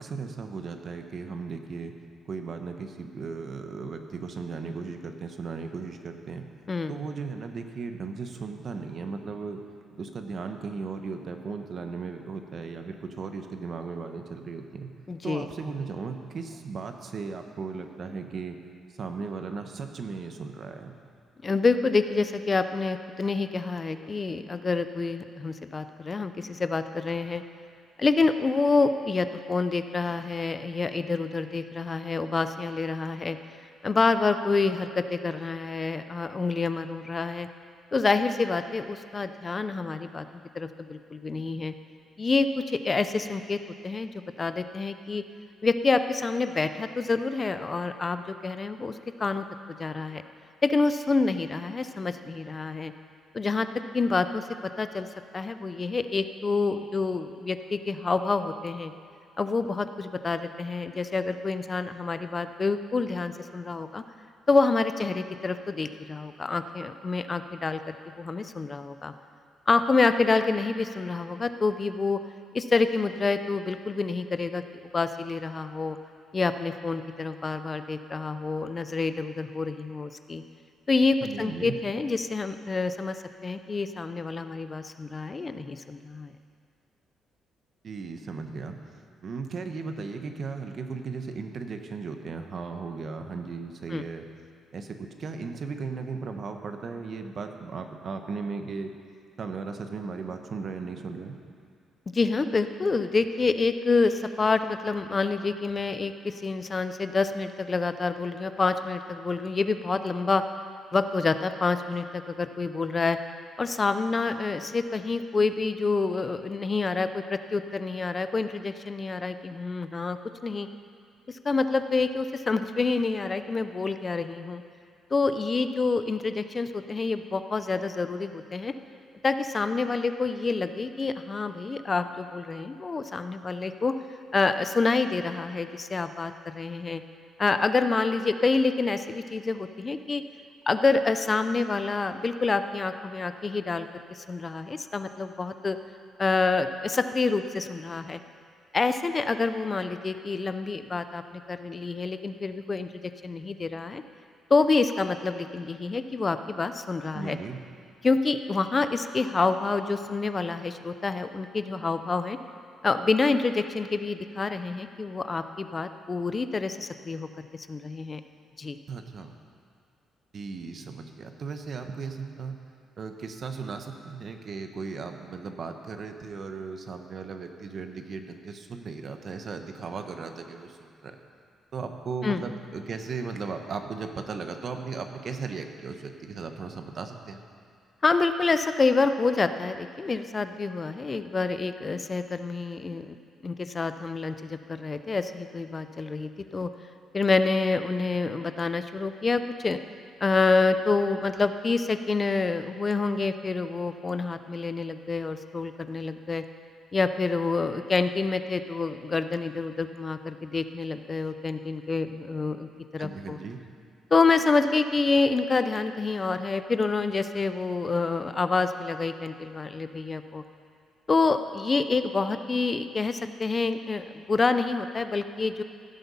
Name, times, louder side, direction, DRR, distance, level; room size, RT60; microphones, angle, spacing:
voice 1, 0.0-1.9 2.3-6.4 6.9-9.6 10.0-14.9 15.2-18.6 19.0-21.0 81.2-81.7 87.8-88.8 89.2-94.3 94.7-98.9 99.4-101.3 157.1-157.6 168.9-169.3 170.3-172.6 173.0-181.2 181.7-187.4 213.0-213.6, right 4 dB, 50° right, 6 dB, 1.1 m, -36 dB
voice 2, 15.1-15.5 21.4-27.4 28.0-33.4 33.8-37.5 37.9-40.2 40.5-41.7 42.2-43.6 43.8-44.1 44.4-45.2 45.6-49.4 49.8-50.2 50.6-52.9 53.3-53.7 53.9-54.4 54.8-55.1 55.3-58.9 59.4-64.0 64.5-69.1 69.7-72.2 72.5-74.6 74.9-76.0 76.3-80.4 80.9-83.2 83.4-86.3 93.9-94.0 102.1-110.4 110.9-113.2 113.6-120.2 120.4-120.7 121.3-124.6 125.1-128.7 129.2-133.9 134.3-137.0 137.4-140.2 140.7-145.8 146.2-148.2 148.7-151.2 151.5-152.9 153.2-154.0 154.5-157.4 158.0-162.4 162.8-167.3 167.7-168.2 168.6-168.8 182.2-182.4 188.0-193.1 193.4-196.7 197.1-199.8 200.2-206.4 206.9-213.4 214.1-220.4 221.1-225.6, left 4 dB, 30° left, 10 dB, 0.5 m, -27 dB
15.5 x 8.0 x 5.5 m, 2.2 s
cardioid pair, 90°, 0 cm